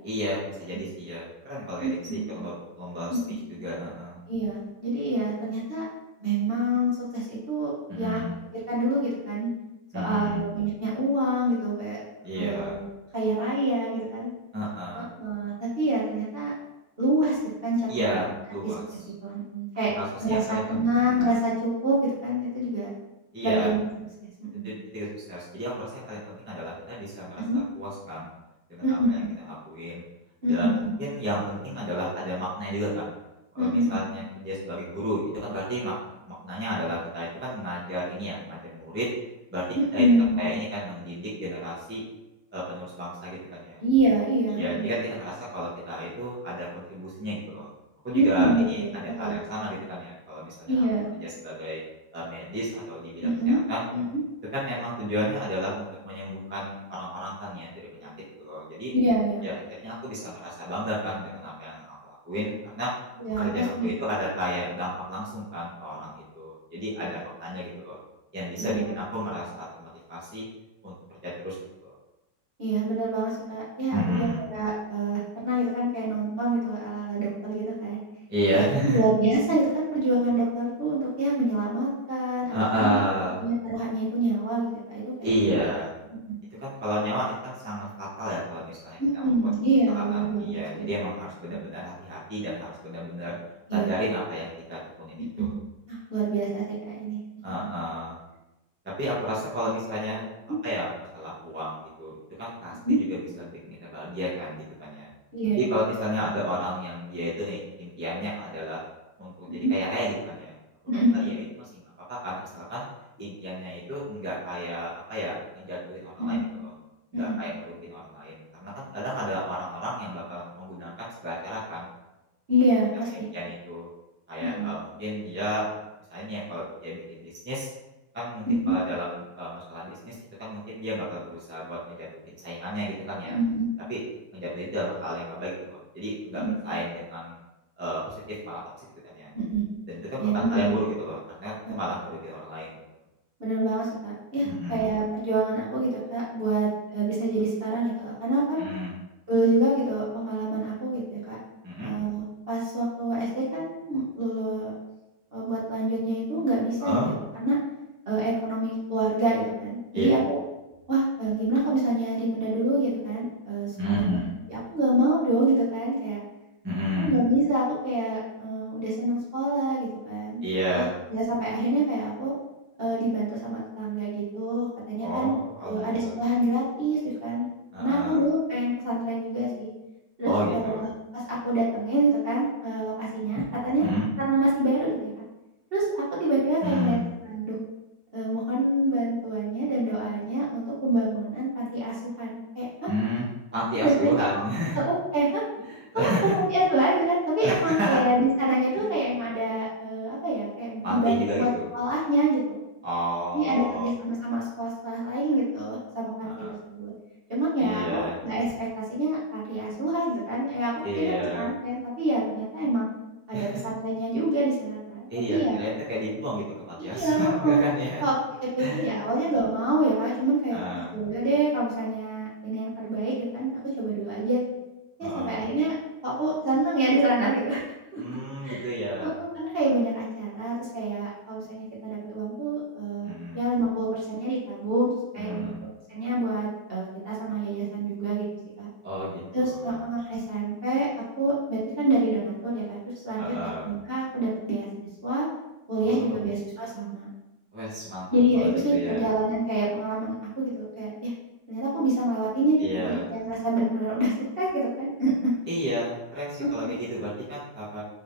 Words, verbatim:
Iya, bisa jadi sih ya. Keren kalau kayak gitu sih, Mhm. lomba lomba Mhm. speech juga, heeh. Iya, jadi ya ternyata memang sukses itu jangan Mhm. dipikirkan dulu gitu kan, soal Mhm. banyaknya uang gitu kayak, eee, Iya. kaya raya gitu kan. Heeh. Heeh, tapi ya ternyata luas gitu kan Iya, cakupannya di luas. sukses itu, mhm, kayak Termasuk sih yang ngerasa paling tenang, penting ngerasa cukup gitu kan, itu juga Iya, bagian dari sukses, itu mhm. itu juga sukses. Jadi aku rasa yang paling penting adalah kita bisa Mhm. merasa puas kan, dengan apa yang Mhm. kita lakuin, dan Mhm. mungkin yang penting adalah ada maknanya juga kan. Kalau Mhm. misalnya kerja sebagai guru, itu kan berarti mak maknanya adalah kita itu kan mengajar ini ya, mengajar murid, berarti kita itu kan Mhm. kayak ini kan mendidik generasi, eee, penerus bangsa gitu kan ya. Iya iya, Iya, jadi bener. kan kita ngerasa kalau kita itu ada kontribusinya gitu loh. Aku juga Mhm, ini betul ada hal betul. yang sama gitu kan ya, kalau misalnya aku Iya. kerja sebagai, eee, medis atau di bidang Mhm kesehatan, mhm. itu kan memang tujuannya adalah untuk menyembuhkan orang-orang kan ya dari penyakit gitu loh. Jadi, Iya iya. ya akhirnya aku bisa ngerasa bangga kan dengan apa yang aku lakuin gitu, karena Iya, pekerjaan aku pasti. itu ada kayak dampak langsung kan ke orang itu. Jadi ada maknanya gitu loh, yang bisa bikin Iya. aku merasa termotivasi untuk kerja terus gitu loh. Iya, bener banget sih, Kak. Ya aku juga Mhm. kayak, eee, pernah gitu kan kayak nonton gitu ala-ala dokter gitu kan. Ya Iya. itu luar biasa gitu kan perjuangan dokter tuh untuk ya menyelamatkan apapun itu gitu Heeh. ya, taruhannya itu nyawa gitu ya, Kak, itu kayak Iya, mhm. itu kan kalau nyawa itu kan sangat fatal ya kalau misalnya kita membuat Mhm, suatu iya kesalahan. bener banget Iya, sih. jadi emang harus benar-benar hati-hati dan harus benar-benar Iya. sadarin apa yang kita tekunin itu. Mhm. Ah, luar biasa sih, Kak, ini. Heeh. Tapi aku rasa kalau misalnya, Mhm. apa ya, masalah uang gitu, itu kan pasti Mhm. juga bisa bikin kita bahagia kan, gitu kan ya. Iya Jadi iya. kalau misalnya ada orang yang dia itu nih, impiannya adalah untuk jadi Mhm. kaya raya gitu kan ya, aku Mhm. rasa ya itu masih nggak apa-apa kan, asalkan impiannya itu nggak kayak, apa ya, ngejatuhin orang lain Mhm. gitu loh, nggak Mhm. kayak ngerugiin orang lain. Karena kan kadang ada orang-orang yang bakal menggunakan segala cara kan untuk Iya, mencapai pasti. impian itu. Kayak, Mhm. eee, mungkin dia misalnya nih ya, kalau dia bikin bisnis, kan mungkin Mhm. kalau dalam, eee, masalah bisnis itu kan mungkin dia bakal berusaha buat ngejatuhin saingannya gitu kan ya. Mhm mhm. Tapi ngejatuhin itu dalam hal yang nggak baik gitu loh. Jadi nggak Mhm. bersaing dengan, eee, positif, malah toksik gitu kan ya. Mhm. Dan itu kan Iya bukan hal bener. yang buruk gitu loh, karena itu malah ngerugiin orang lain gitu. Bener banget sih, Kak. Ya Mhm. kayak perjuangan aku gitu, Kak, buat, eee, bisa jadi sekarang gitu loh. Karena kan Mhm. dulu juga gitu pengalaman aku gitu ya, Kak, Mhm. eee, pas waktu S D kan lulu eee, buat lanjutnya itu nggak bisa gitu Heeh. ya, Kak, karena, eee, ekonomi keluarga gitu kan. Jadi Iya. aku, wah, eee, gimana kalau misalnya ditunda dulu gitu kan, eee, sekolahnya. Mmm. Ya aku nggak mau dong gitu kan, kayak aku Mhm. nggak bisa, aku kayak, eee, udah seneng sekolah gitu kan. Ya Iya. ya sampai akhirnya kayak aku, eee, dibantu sama tetangga gitu, katanya kan, Oh, eee, ada alhamdulillah. sekolahan gratis gitu kan. Karena aku Heeh. dulu pengen pesantren juga sih. Terus, Oh eee, gitu. pas aku datengin gitu kan, eee, lokasinya, katanya Mhm. karena masih baru gitu ya, Kak. Terus aku tiba-tiba kayak ngeliat Mmm. spanduk, eee, "Mohon bantuannya dan doanya untuk pembangunan panti asuhan." Kayak, "Hah?" Mmm, panti Dari tadi asuhan. kok heeh, kayak, "Hah? Kok ke panti asuhan?" Gitu kan. Tapi emang kayak di sananya tuh kayak emang ada, eee, apa ya, kayak Panti dibantu juga buat gitu? sekolahnya gitu. Jadi ada kerja Oh. sama sama sekolah-sekolah lain gitu, sama panti Heeh. tersebut. Cuman ya aku Iya. nggak ekspektasinya panti asuhan gitu kan, ya aku mikirnya Iya. pesantren, tapi ya ternyata emang ada pesantrennya juga di sana kan. Tapi Iya, ya kirain tuh kayak dibuang gitu ke panti iya, asuhan, heeh. enggak kan ya? Kok aku pikir-pikir ya awalnya nggak mau ya, Kak, cuman kayak, "Ah, Heeh. ya udah deh kalau misalnya ini yang terbaik gitu kan, aku coba dulu aja." Ya sampai Heeh. akhirnya kok aku seneng ya di sana gitu. Mmm, gitu ya. Heeh, karena kayak banyak acara, terus kayak kalau misalnya kita dapat uang tuh, eee, ya Mhm. lima puluh persennya ditabung, terus kayak lima Mmm. puluh persennya buat, eee, kita sama yayasan juga gitu sih, Kak. Oh Terus gitu. heeh, S M P aku berarti kan dari donatur ya, Kak, terus lanjut Heeh. S M K aku dapet beasiswa, kuliah juga Oh. beasiswa sama. Wes, mantap Jadi ya kalau itu sih gitu ya. perjalanan kayak pengalaman aku gitu, kayak, "Yah ternyata aku bisa ngelewatinnya gitu." Jadi Iya. kayak ngerasa bener-bener udah sukses gitu kan. Iya, keren sih kalau Heeh. kayak gitu, berarti kan Kakak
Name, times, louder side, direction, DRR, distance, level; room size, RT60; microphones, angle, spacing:
voice 1, 0.0-3.2 3.5-4.2 7.9-8.4 9.9-10.4 12.2-12.8 14.5-15.1 17.9-19.0 19.9-20.8 23.3-23.7 24.6-28.3 28.7-29.2 29.6-30.0 30.5-33.1 33.5-35.9 36.4-39.1 39.5-39.6 39.9-40.0 40.4-42.0 42.5-43.8 44.5-47.7 48.0-50.8 51.2-51.8 52.1-53.8 54.5-58.1 58.4-58.9 59.4-59.5 59.8-62.9 63.4-68.0 68.3-70.5 70.8-70.9 71.2-71.9 73.9-74.4 78.3-79.0 82.5-83.4 85.2-85.9 86.6-89.5 89.9-93.4 93.7-95.5 97.4-98.2 98.8-100.2 100.6-105.1 105.5-108.8 109.2-110.5 110.9-111.4 111.7-111.8 112.1-112.9 113.2-116.7 117.1-121.9 123.3-123.9 124.3-125.7 126.1-127.7 128.1-133.4 133.9-134.0 134.3-137.4 137.8-138.6 139.0-139.3 139.9-142.8 144.4-144.9 148.6-148.9 151.6-151.9 156.8-157.1 159.9-160.1 163.8-164.3 166.6-167.2 170.4-170.9 175.0-176.1 177.7-178.2 180.2-180.8 183.3-183.4 183.8-184.1 186.6-187.0 192.9-194.8 195.7-196.4 197.4-198.0 198.7-198.9 200.8-201.7 202.8-203.9 206.2-206.5 207.6-208.2 210.8-211.5 213.3-213.7 215.1-218.0 218.6-219.1 220.5-220.9 225.0-225.4 228.0-229.2 233.0-233.4 235.2-235.6 238.8-239.7 243.2-243.7 245.8-246.2 247.5-248.1 248.3-249.1 252.6-253.1 255.5-257.8, equal, 15° right, -8 dB, 0.3 m, -32 dB
voice 2, 1.8-2.3 3.1-3.4 4.3-5.8 6.2-8.2 8.7-9.5 9.9-12.0 12.3-12.8 13.1-14.3 14.9-16.5 17.0-18.3 19.2-19.9 20.2-22.9 23.4-23.8 24.4-24.7 27.4-27.6 28.8-29.3 30.4-30.9 33.6-34.0 39.7-40.4 43.8-44.9 48.1-48.9 49.2-49.4 50.7-51.1 53.2-53.6 53.9-54.2 58.9-59.4 63.2-63.9 68.6-69.0 72.6-78.0 78.5-83.0 83.4-85.6 86.1-86.3 89.0-90.9 91.5-91.6 93.7-93.9 95.2-95.5 95.9-97.2 102.8-103.0 105.3-105.6 109.6-109.7 110.9-111.3 116.2-116.4 117.1-117.3 122.5-123.2 124.4-124.7 128.5-128.7 133.2-133.7 136.3-136.6 139.3-139.7 140.2-140.8 141.7-141.8 143.4-146.7 146.9-148.6 149.3-151.4 151.8-154.7 155.3-157.1 157.4-157.6 158.1-160.4 160.9-164.2 164.5-166.2 167.0-170.4 170.7-170.8 171.1-172.3 172.8-175.3 175.6-177.4 177.8-179.7 180.2-180.9 181.1-183.9 184.2-185.2 185.7-187.0 187.2-187.6 188.1-192.9 193.8-194.1 194.7-195.4 195.9-196.1 196.3-202.6 203.3-206.4 206.7-206.9 207.3-212.9 213.3-215.5 216.8-217.6 218.0-218.1 218.4-224.4 225.0-225.7 226.0-227.6 227.9-228.0 228.4-228.6 229.0-235.5 235.9-238.2 238.6-238.7 239.3-240.9 241.2-244.7 245.0-245.3 245.7-247.1 248.1-251.1 251.5-255.3 256.4-256.7, right 1 dB, 35° right, -8 dB, 1.0 m, -26 dB
3.8 x 3.2 x 2.7 m, 0.96 s
omnidirectional pair, 2.1 m